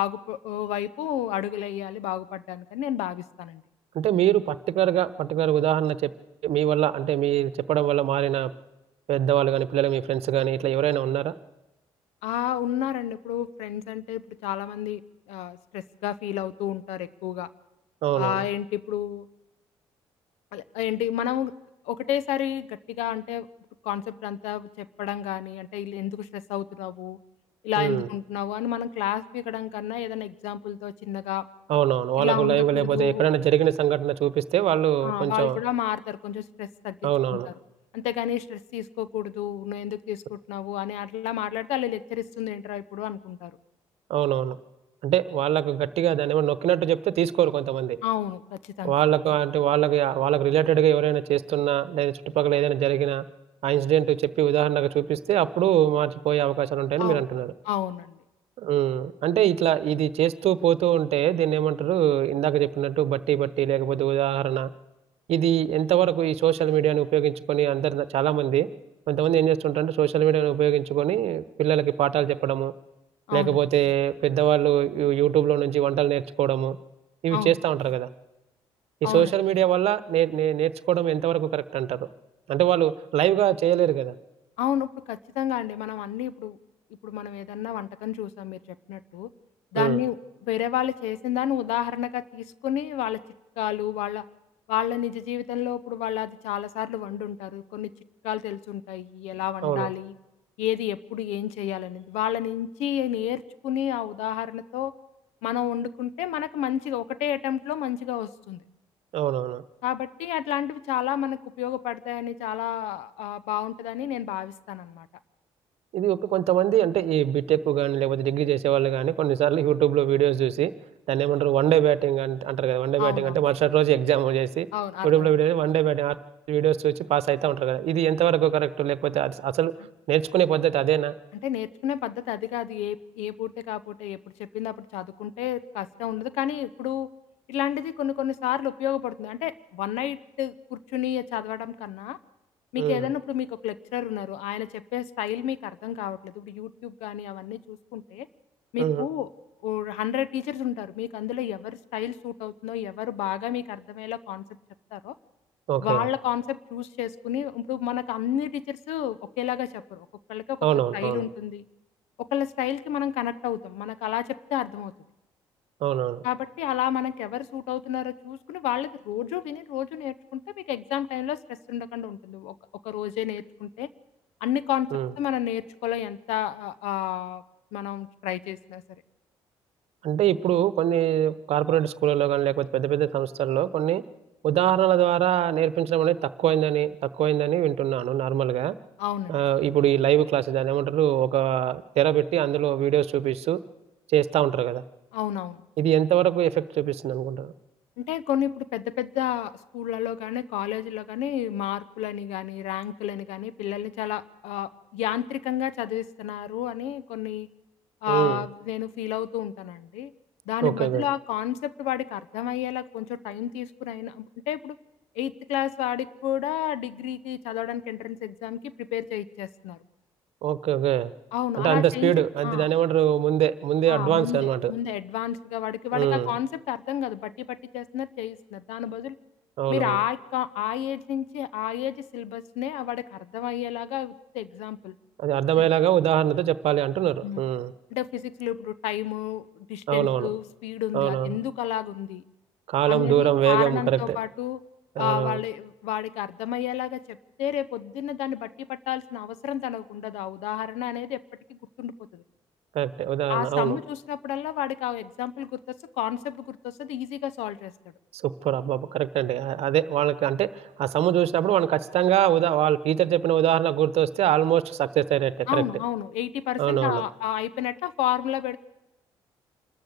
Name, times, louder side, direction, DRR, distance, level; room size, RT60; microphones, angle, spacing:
voice 1, 0.0-3.6 12.2-15.0 15.3-17.5 18.1-19.3 20.5-21.5 21.9-23.5 23.8-27.2 27.6-31.5 32.2-33.2 35.0-37.0 37.3-37.4 37.9-43.6 48.0-49.0 57.0-57.3 57.6-58.2 73.3-73.6 77.3-77.6 79.0-79.4 84.6-86.6 87.0-89.3 89.7-90.2 90.4-93.2 93.6-94.2 94.7-97.9 98.2-100.1 100.6-104.9 105.4-108.6 109.8-115.1 123.0-123.4 124.7-125.3 131.4-137.1 137.5-142.2 142.7-148.3 148.7-149.3 149.6-154.4 154.9-155.1 155.8-160.6 160.9-161.6 162.2-164.9 166.2-172.5 172.8-173.9 174.4-177.4 177.7-178.8 189.0-189.4 195.1-195.6 198.0-207.5 208.0-210.1 210.5-214.8 215.2-219.8 221.3-222.1 222.4-222.7 223.9-229.2 229.7-234.9 235.6-235.7 237.2-237.4 237.9-242.2 242.9-244.6 245.0-251.2 251.5-252.2 253.3-257.7 265.5-268.6, left 11 dB, 85° left, 19 dB, 0.8 m, -30 dB
voice 2, 3.9-6.1 6.4-8.5 9.1-11.3 18.0-18.4 27.8-28.1 31.7-35.6 37.0-37.5 44.1-44.6 45.0-48.0 48.8-53.2 53.6-57.5 58.6-64.7 65.3-68.7 69.1-72.7 73.3-76.8 77.2-78.1 79.0-82.1 82.5-84.1 89.7-90.0 99.6-99.9 109.1-109.6 115.9-120.7 121.1-124.7 125.0-126.2 126.5-129.7 130.1-131.1 142.8-143.1 148.8-149.1 155.7-156.0 160.6-161.2 165.8-166.2 174.9-175.1 180.0-184.0 184.4-188.8 189.3-193.6 194.1-194.8 195.8-197.5 208.1-208.4 210.6-211.1 220.4-221.1 221.6-224.7 225.9-226.3 229.6-230.0 235.2-237.7 239.9-240.3 240.9-241.4 242.7-244.2 245.0-245.4 252.7-253.8 258.1-265.6 266.6-267.0, right 12 dB, 70° right, 17 dB, 0.9 m, -23 dB
26.5 x 13.5 x 8.0 m, 0.96 s
supercardioid pair, 65°, 11 cm